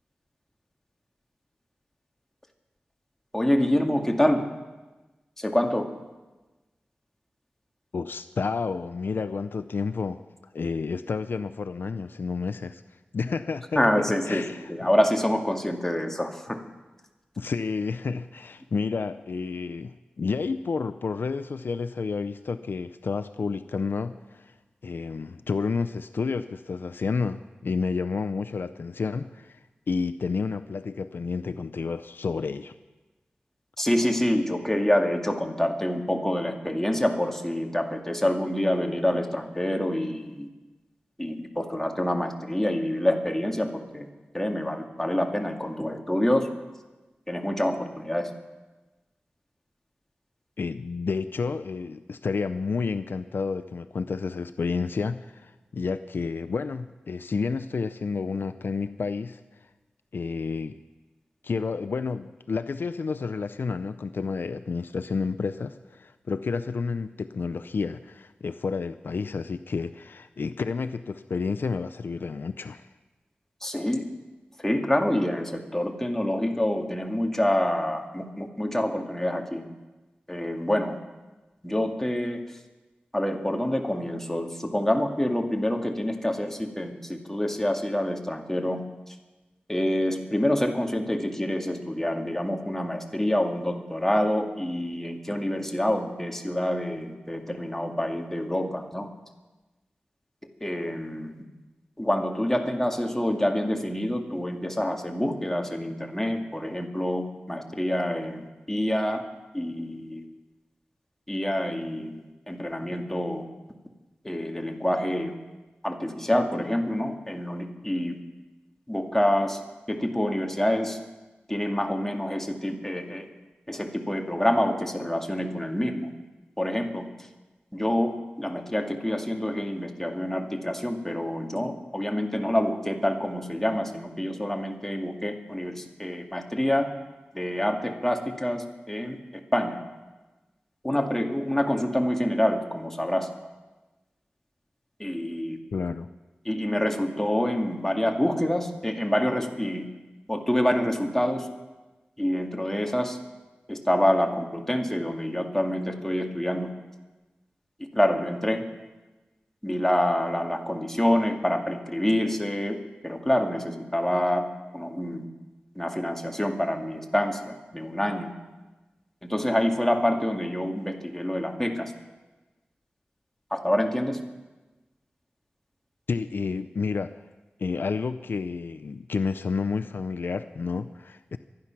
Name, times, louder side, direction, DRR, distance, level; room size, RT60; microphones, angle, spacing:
voice 1, 3.3-4.4 5.4-5.9 13.8-16.6 33.8-40.5 41.2-44.1 44.3-46.5 47.3-48.3 73.6-74.0 74.6-79.6 80.3-81.0 81.6-82.4 83.1-89.1 89.7-99.1 100.6-101.4 102.0-109.2 109.5-110.2 111.3-113.4 114.2-115.3 115.8-118.2 118.9-119.6 119.9-121.0 121.5-123.3 123.7-126.1 126.6-127.0 127.7-136.9 137.3-139.2 139.5-139.8 140.8-143.3 145.0-145.6 146.4-149.8 150.3-151.5 152.2-153.2 153.7-156.7 157.9-158.6 159.6-162.8 163.0-164.5 164.7-165.3 165.8-168.3 169.2-171.9 173.5-174.2, left 1 dB, 10° left, 3 dB, 2.1 m, -27 dB
voice 2, 7.9-10.2 10.5-12.8 13.1-13.8 14.3-14.7 17.4-24.5 24.8-29.6 29.9-32.7 50.6-59.4 60.1-60.8 61.4-72.9 145.7-146.1 176.1-177.1 177.6-181.4, left 4 dB, 75° left, 11 dB, 0.5 m, -30 dB
24.5 x 9.8 x 6.0 m, 1.2 s
wide cardioid pair, 65°, 4 cm